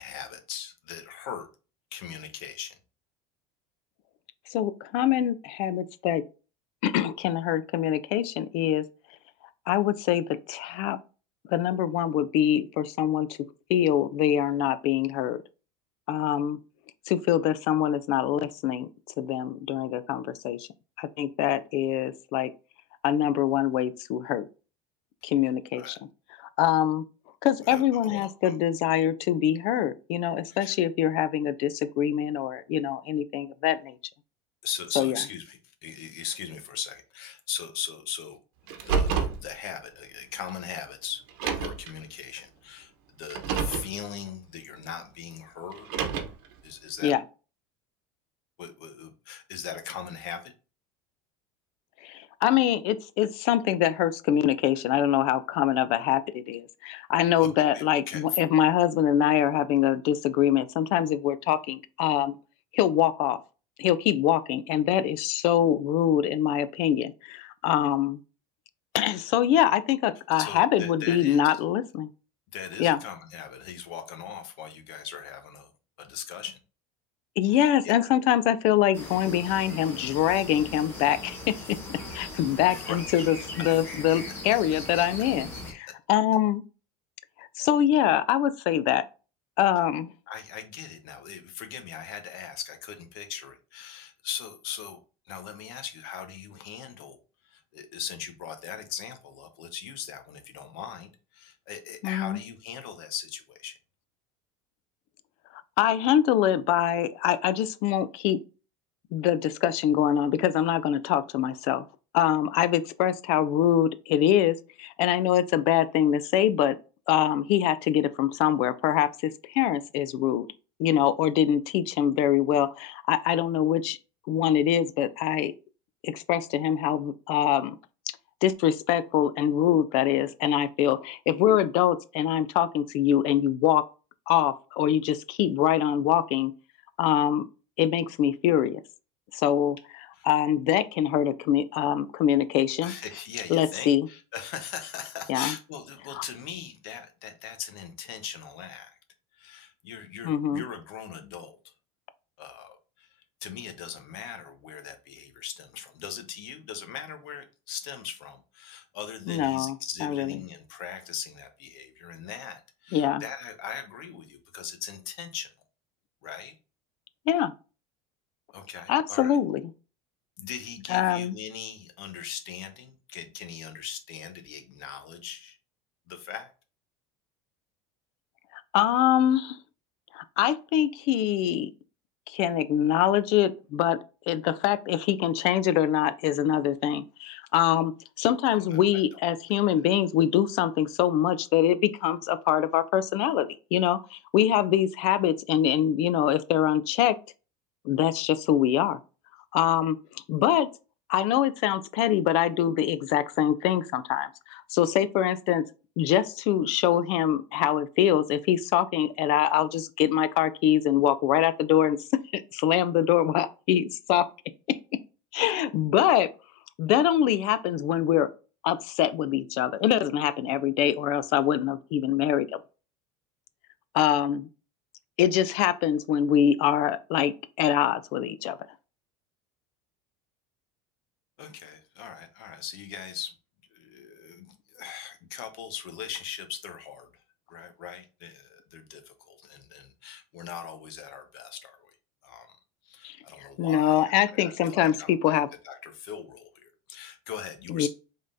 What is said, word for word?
habits that hurt communication? So, common habits that can hurt communication is, I would say the top, the number one would be for someone to feel they are not being heard, um, to feel that someone is not listening to them during a conversation. I think that is like a number one way to hurt Right. communication. Um, because Yeah. everyone Well, has the desire to be heard, you know, especially if you're having a disagreement or, you know, anything of that nature. so So, so yeah. excuse me. E- e- Excuse me for a second. So so so the the habit, uh, uh, common habits or communication. The the feeling that you're not being heard is is that Yeah. what, what, uh, is that a common habit? I mean, it's it's something that hurts communication. I don't know how common of a habit it is. I know that, Okay. like, Okay. w- if my husband and I are having a disagreement, sometimes if we're talking, um, he'll walk off. He'll keep walking, and that is so rude, in my opinion. Um, so yeah, I think a, a So habit that would that be not is listening. that is a Yeah. common habit. He's walking off while you guys are having a, a discussion. Yes, Yeah. and sometimes I feel like going behind him, dragging him back back into the s- the the area that I'm in. Um, so yeah, I would say that. Um, I, I get it now. Eh, Forgive me, I had to ask. I couldn't picture it. So so now let me ask you, how do you handle eh, eh, since you brought that example up, let's use that one if you don't mind. Eh, eh, How do mhm. you handle that situation? I handle it by I, I just won't keep the discussion going on because I'm not going to talk to myself. Um, I've expressed how rude it is, and I know it's a bad thing to say, but um, he had to get it from somewhere. Perhaps his parents is rude, you know, or didn't teach him very well. I, I don't know which one it is, but I expressed to him how um, disrespectful and rude that is. And I feel if we're adults and I'm talking to you and you walk off or you just keep right on walking, um, it makes me furious. So um, that can hurt a commu- um, communication. Yeah, you Let's think? see. Yeah. well, th- well, to me, that that that's an intentional act. You're you're Hmm. you're a grown adult. Uh, to me, it doesn't matter where that behavior stems from. Does it to you? Does it matter where it stems from, other than he's No, not really. exhibiting and practicing that behavior? And that, Yeah. that I, I agree with you because it's intentional, right? Yeah. Okay, all right. Absolutely. Did he give you Um, any understanding? Can can he understand? Did he acknowledge the fact? um, I think he can acknowledge it, but it, the fact if he can change it or not is another thing. Um, sometimes Well, I, I we, don't as believe human that. beings, we do something so much that it becomes a part of our personality. You know, we have these habits, and and you know, if they're unchecked, that's just who we are. Um, but I know it sounds petty, but I do the exact same thing sometimes. So, say for instance, just to show him how it feels. If he's talking and I, I'll just get my car keys and walk right out the door and slam the door while he's talking. But that only happens when we're upset with each other. It doesn't happen every day, or else I wouldn't have even married him. Um, it just happens when we are like at odds with each other. Okay, all right, all right. So you guys, uh, couples, relationships, they're hard, right? Right? Uh, they're difficult, and and we're not always at our best, are we? Um, I don't know why. No, I think I, I feel like sometimes I'm people playing have. the doctor Phil role here. Go ahead. You were.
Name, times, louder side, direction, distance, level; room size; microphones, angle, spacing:
voice 1, 0.0-1.5 1.9-2.8 25.7-26.0 27.6-28.6 30.5-30.8 34.6-38.4 38.6-45.9 46.6-47.1 48.6-50.5 57.4-58.4 70.3-71.5 72.5-75.7 76.0-76.6 77.5-78.1 82.7-84.0 85.9-86.0 90.3-95.0 95.2-97.2 97.4-103.8 140.1-140.3 142.8-149.0 149.4-151.7 152.4-165.5 166.2-166.5 168.5-169.4 170.4-175.6 176.1-176.5 188.5-189.0 189.5-189.9 231.4-233.3 233.7-237.1 237.5-241.9 242.2-242.5 242.8-247.9, left 9 dB, 80° left, 0.9 m, -39 dB
voice 2, 4.5-6.2 6.8-8.8 9.7-11.0 11.5-13.4 13.7-15.4 16.1-16.6 17.1-18.9 19.2-20.7 21.0-22.5 23.0-24.4 25.2-25.9 26.6-27.0 27.4-34.0 35.0-35.1 47.0-47.2 52.0-62.4 62.7-63.4 63.8-68.2 68.9-72.1 72.8-73.0 77.4-81.8 82.1-85.5 85.7-86.6 87.4-89.0 89.6-90.1 102.0-102.4 105.8-108.4 109.1-111.8 112.1-116.8 117.1-120.5 120.8-124.0 124.3-125.5 126.0-127.8 128.4-133.8 134.3-136.5 137.0-137.5 137.8-138.8 139.3-139.8 140.2-142.9 143.5-144.1 145.3-145.5 146.1-146.2 150.2-150.6 159.3-159.7 160.0-160.3 162.9-163.2 167.3-167.5 168.9-169.6 170.9-171.3 178.7-179.6 180.1-181.7 182.3-184.0 184.3-197.2 197.8-199.0 199.5-200.0 200.3-200.7 201.1-205.7 206.0-212.0 212.3-214.3 214.7-214.8 215.3-216.3 216.8-218.3 218.6-222.6 223.9-224.5 225.2-227.3 227.6-228.6 243.0-243.2 243.6-245.5 247.7-247.9, left 11 dB, 55° left, 0.4 m, -24 dB
Car, 38.7-39.4 40.5-40.6 41.3-41.9 43.2-43.9 45.7-46.5, right 6 dB, 85° right, 0.9 m, -28 dB
sound 1, 78.9-85.7, left 2 dB, 20° left, 1.2 m, -39 dB
5.3 x 3.7 x 2.6 m
cardioid pair, 175°, 12 cm